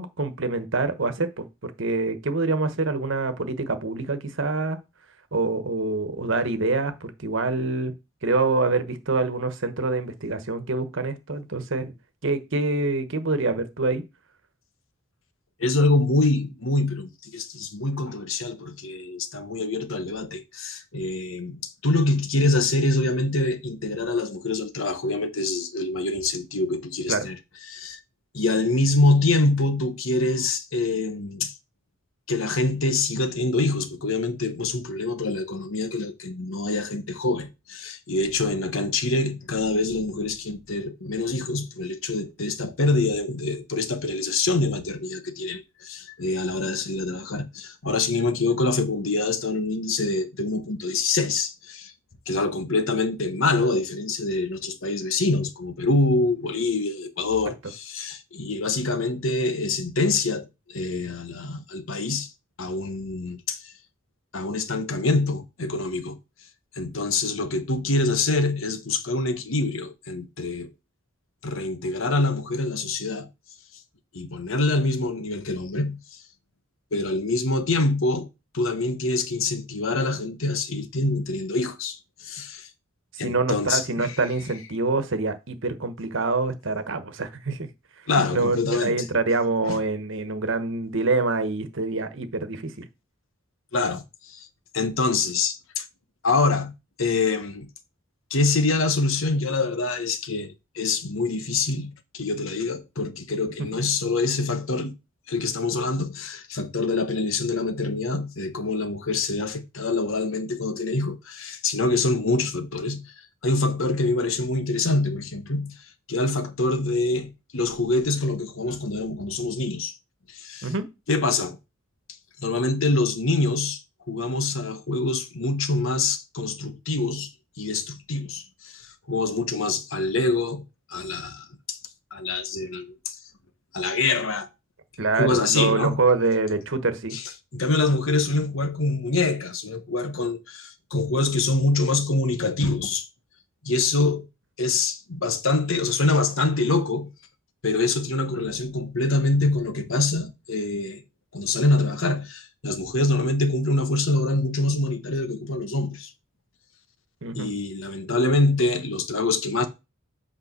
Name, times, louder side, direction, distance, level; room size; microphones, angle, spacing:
voice 1, 0.0-4.8 5.3-7.9 8.2-11.9 12.2-14.0 27.1-27.2 83.2-87.6 88.3-92.8 103.6-103.7 120.6-120.8 135.0-137.2 157.2-157.5, right 3 dB, 65° right, 1.2 m, -25 dB
voice 2, 15.6-27.4 27.7-28.0 28.3-31.5 32.3-51.9 52.3-62.3 62.6-63.7 64.3-66.2 66.8-70.7 71.4-73.3 74.1-76.2 76.9-78.3 78.5-82.7 83.2-84.1 88.1-89.0 89.6-89.8 93.7-94.5 94.7-95.8 96.2-96.7 97.0-97.7 98.3-104.9 105.3-113.1 113.4-115.8 116.1-120.0 120.3-120.7 121.1-121.6 122.4-123.8 124.1-127.3 127.6-131.8 132.1-133.2 133.7-134.5 135.2-136.0 137.1-137.2 137.5-143.1 143.6-144.3 144.6-147.1 147.6-151.0 151.3-156.1 157.4-159.7, left 3 dB, 70° left, 1.0 m, -25 dB
8.3 x 3.4 x 6.0 m
head